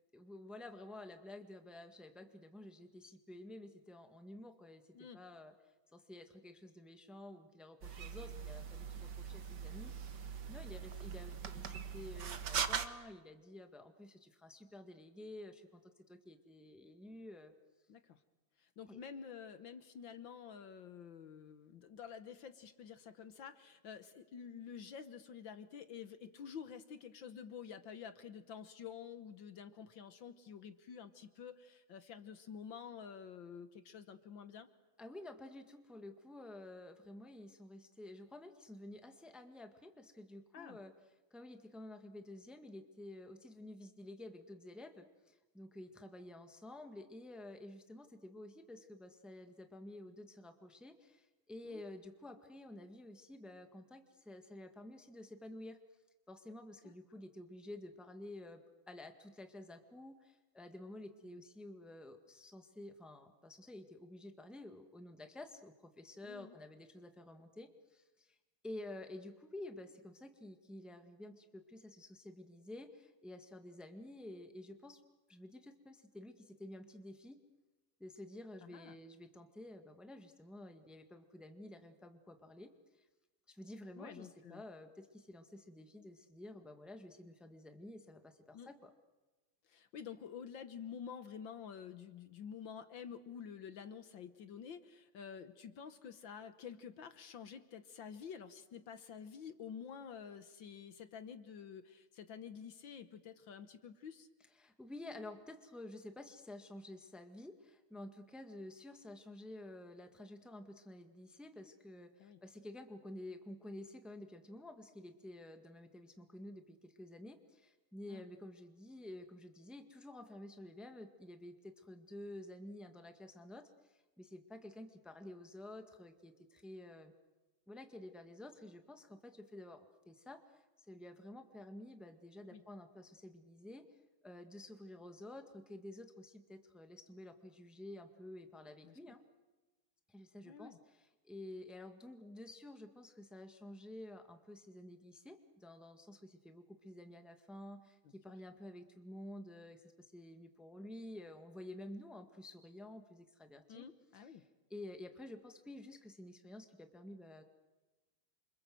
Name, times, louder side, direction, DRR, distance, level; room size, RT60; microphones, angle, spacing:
voice 1, 0.1-4.8 5.1-5.5 5.9-17.5 18.9-19.0 35.0-40.9 41.3-55.8 56.3-58.6 58.9-68.4 68.6-75.0 75.3-77.4 78.0-82.7 82.9-83.0 83.5-88.9 104.5-127.1 127.7-133.8 134.2-139.2 140.1-153.8 154.1-154.3 154.7-157.4, left 1 dB, ahead, 6 dB, 1.5 m, -51 dB
sound 1, 7.8-12.9, right 7 dB, 55° right, 1.8 m, -41 dB
voice 2, 18.6-34.7 40.5-40.8 51.6-51.8 56.8-56.9 66.2-66.6 78.6-79.0 84.0-84.6 88.5-88.7 89.7-104.3 112.2-112.4 118.1-118.3 132.5-132.6 138.8-139.0 140.5-140.8 153.7-154.4, left 7 dB, 65° left, 10 dB, 1.8 m, -49 dB
29.0 x 25.5 x 7.8 m, 1.1 s
omnidirectional pair, 2.4 m